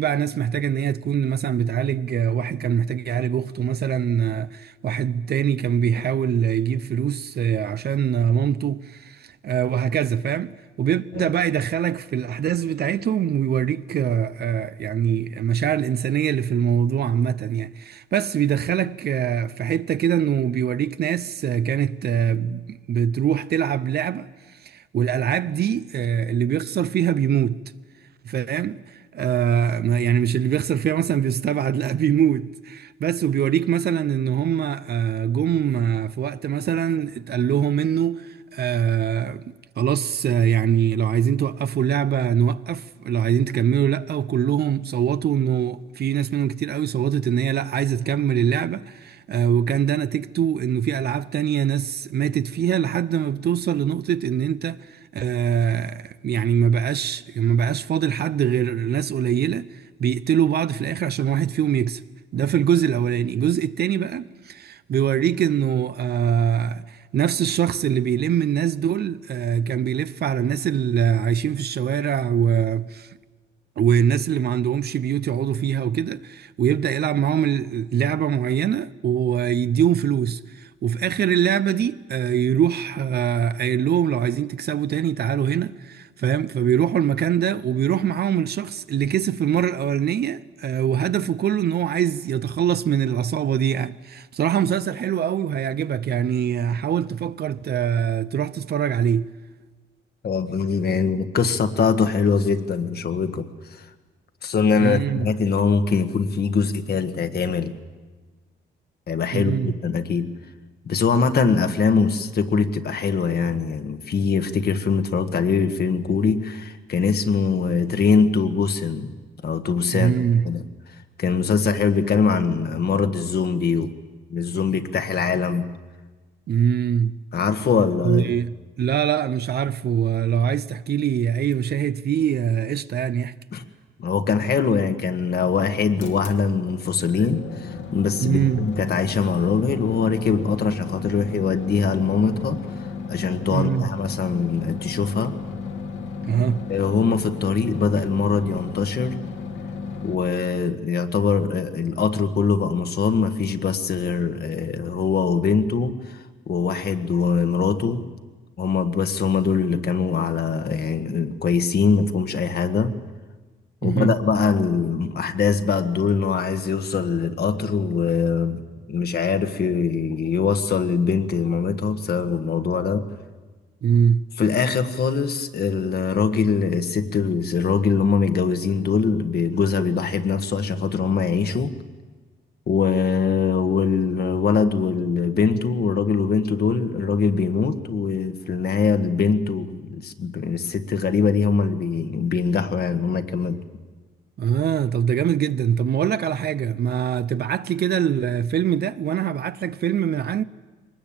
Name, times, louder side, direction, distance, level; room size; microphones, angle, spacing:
voice 1, 0.0-10.5 10.8-24.3 24.6-27.6 28.2-62.0 62.3-73.2 73.8-99.3 104.8-105.3 109.3-109.7 119.9-120.5 126.5-127.2 128.0-133.3 138.2-138.7 143.5-143.8 146.2-146.7 163.8-164.2 173.8-174.3 194.4-200.4, right 9 dB, 55° right, 0.7 m, -23 dB
voice 2, 100.2-103.9 104.4-107.7 109.1-110.3 110.9-119.1 119.4-120.1 120.5-120.6 121.2-123.9 124.3-125.7 127.3-128.3 133.5-133.6 134.0-145.4 146.7-149.2 150.0-158.0 158.6-162.9 163.8-168.6 168.9-173.1 174.4-181.7 182.7-193.6, left 5 dB, 55° left, 1.6 m, -22 dB
sound 1, 136.0-150.2, left 5 dB, 80° left, 2.8 m, -34 dB
22.5 x 20.0 x 8.8 m
cardioid pair, 90°, 20 cm